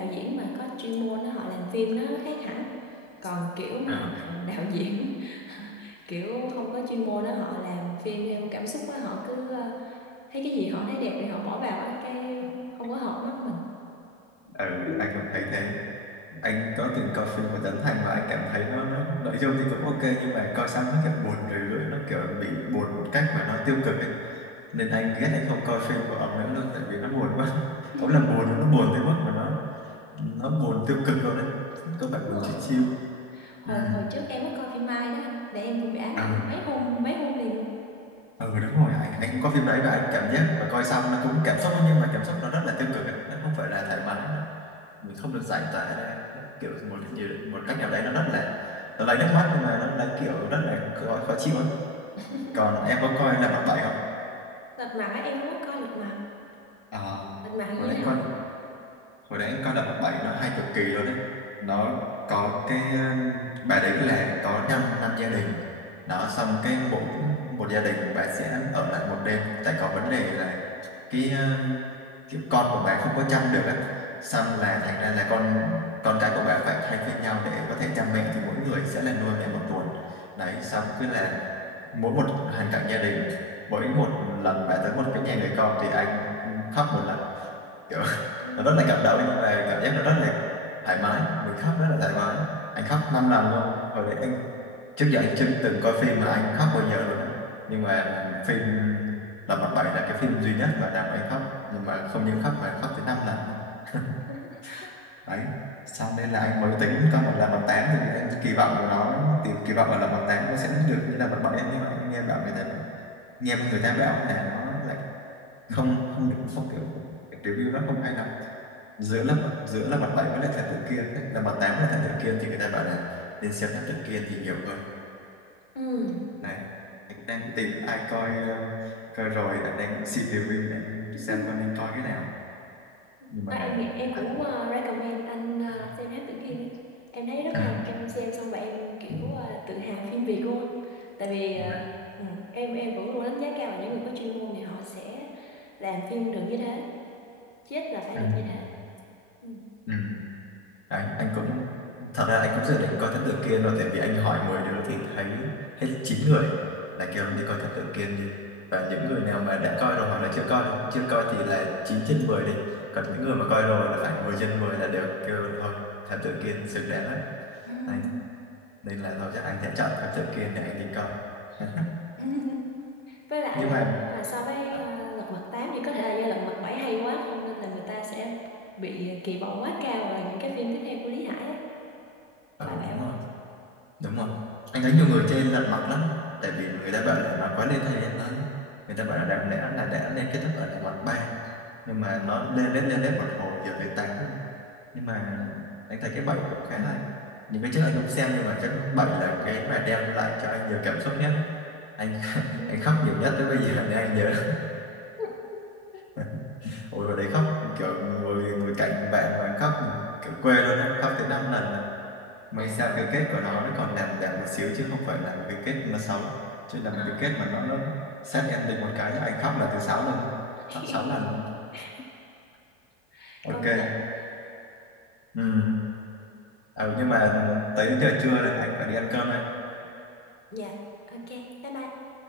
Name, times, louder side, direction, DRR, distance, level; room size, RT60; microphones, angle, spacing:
voice 1, 0.0-2.7 3.2-10.0 10.3-13.6 14.5-14.6 14.9-15.1 27.9-28.3 32.3-32.9 33.3-37.7 45.3-45.5 52.2-52.6 54.8-56.2 57.4-58.2 88.4-88.8 104.3-104.9 106.2-106.3 125.7-126.3 131.3-131.5 133.5-136.7 137.1-141.9 142.2-146.8 147.7-148.6 149.4-149.6 157.2-157.4 167.7-168.2 172.2-172.7 173.1-178.4 178.8-181.6 182.7-183.1 195.4-195.5 202.6-202.9 205.2-205.3 212.6-213.0 216.9-217.3 220.7-221.1 221.7-221.9 223.1-223.8 230.5-230.7 231.1-231.9, left 1 dB, 30° left, -1 dB, 1.8 m, -32 dB
voice 2, 3.9-4.2 14.6-15.8 16.3-24.5 24.7-29.6 29.9-31.5 31.9-33.0 33.7-34.1 36.2-36.4 38.4-44.5 45.0-51.7 52.5-54.0 56.9-57.4 57.8-58.3 59.3-61.2 61.6-62.0 62.3-65.6 66.1-70.6 71.1-71.8 72.3-73.8 74.2-81.4 81.9-83.4 83.7-87.5 87.9-90.4 90.8-92.5 92.7-94.4 95.0-97.3 97.7-99.2 99.5-103.6 103.9-104.2 104.6-104.9 105.2-105.5 105.9-112.8 113.4-115.0 115.7-116.9 117.3-118.3 119.0-124.8 126.4-126.7 127.3-132.3 133.3-134.2 135.7-135.9 137.5-137.9 139.1-139.3 141.6-141.8 148.2-148.6 149.9-150.3 150.9-151.6 152.0-155.5 155.8-156.6 157.0-158.3 158.7-162.6 162.9-165.8 166.1-167.2 167.9-168.1 168.8-171.1 171.5-171.9 173.5-174.0 182.6-183.1 184.0-184.3 184.7-186.2 186.4-188.5 188.9-191.3 191.9-194.4 194.9-195.6 195.9-197.0 197.5-201.5 202.0-204.6 206.2-206.3 206.6-211.9 212.5-216.3 216.7-217.9 218.2-220.3 220.7-221.5 223.4-223.9 225.3-225.8 226.8-229.4, left 2 dB, 65° left, -1 dB, 1.9 m, -26 dB
13.5 x 6.9 x 6.1 m, 2.7 s
hypercardioid pair, 95°, 32 cm